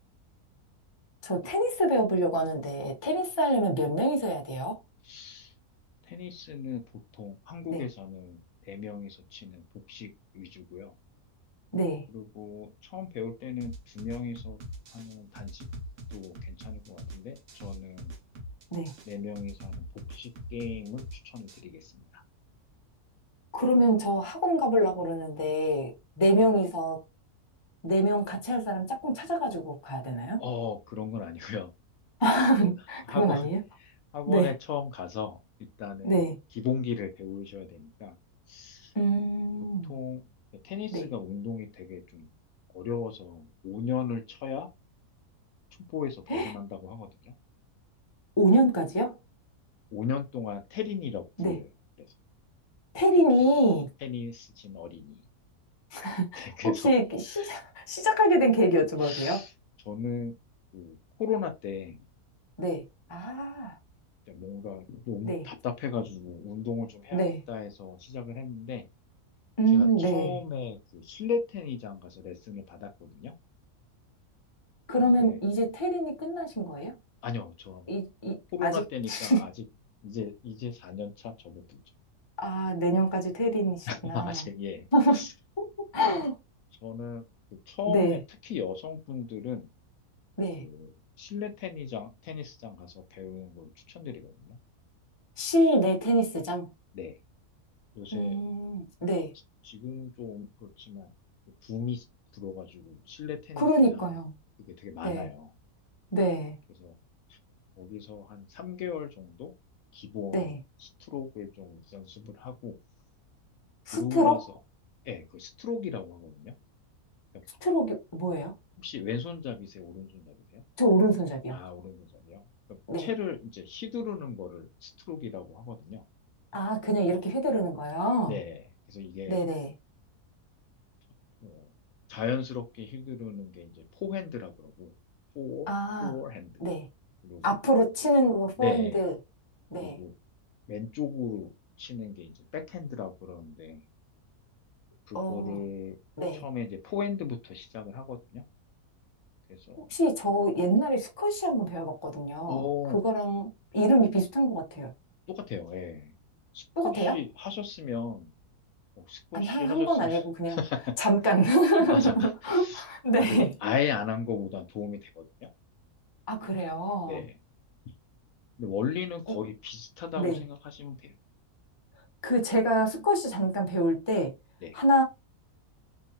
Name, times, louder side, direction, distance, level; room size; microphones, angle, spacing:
voice 1, 1.2-4.8 7.7-7.8 11.7-12.0 18.7-18.9 23.5-27.0 27.8-30.4 32.2-33.6 34.3-34.5 36.0-36.3 38.9-39.9 40.9-41.1 46.3-46.5 48.4-49.1 51.4-51.6 52.9-53.9 55.9-59.4 62.6-62.8 63.1-63.7 65.2-65.4 67.1-67.4 69.6-70.3 74.9-76.9 77.9-78.8 79.1-79.4 82.4-84.4 84.9-85.2 85.6-85.7 85.9-86.3 87.9-88.2 90.4-90.6 95.4-96.7 98.1-99.3 103.6-104.3 105.0-105.3 106.1-106.6 110.3-110.6 113.9-114.4 117.6-118.5 120.8-121.6 122.9-123.1 126.5-128.4 129.3-129.7 135.7-136.2 136.6-136.9 137.4-139.1 139.7-140.0 145.1-145.6 146.2-146.4 149.8-152.6 153.0-153.5 153.7-154.9 156.8-157.2 159.3-160.6 161.0-163.5 166.3-167.2 170.2-170.4 172.2-174.3 174.7-175.0, right 1 dB, 30° left, 0.5 m, -25 dB
voice 2, 5.0-5.5 6.1-6.8 7.1-9.6 9.9-10.9 12.1-14.6 14.9-15.7 16.1-18.1 19.1-19.8 20.1-22.0 26.4-26.5 30.4-31.7 32.5-32.7 33.1-33.4 33.8-35.4 35.8-36.3 36.5-38.1 38.5-38.9 39.9-40.2 40.6-42.3 42.7-44.7 45.9-47.3 49.9-51.7 52.0-52.1 54.0-55.2 56.4-56.9 57.3-57.5 59.0-59.5 59.9-60.3 60.7-62.0 64.3-67.2 67.5-68.9 69.7-73.3 75.0-75.4 77.2-77.9 78.5-79.5 80.0-81.8 83.9-84.9 85.1-85.3 86.8-87.3 87.7-89.7 90.5-90.9 91.2-94.6 96.9-97.2 98.0-98.4 99.6-101.1 101.6-102.0 102.3-104.2 104.8-105.5 106.8-106.9 107.3-107.4 107.8-109.5 109.9-110.5 110.8-112.8 113.9-114.4 115.1-116.5 118.8-120.6 121.5-122.4 123.0-126.0 128.3-128.6 128.9-129.4 131.4-131.7 132.1-134.9 135.4-135.7 136.0-136.5 137.2-137.6 138.6-139.0 139.8-140.1 140.7-141.5 141.8-143.8 145.1-146.0 146.3-148.4 149.5-149.8 152.5-153.0 155.3-156.1 156.5-158.3 159.1-160.2 160.5-160.8 161.8-162.8 163.2-165.5 167.1-167.4 168.6-171.1 174.6-174.7, left 7 dB, 70° left, 0.9 m, -36 dB
sound 1, 13.6-21.6, equal, 60° right, 1.1 m, -41 dB
2.7 x 2.6 x 2.8 m
omnidirectional pair, 1.6 m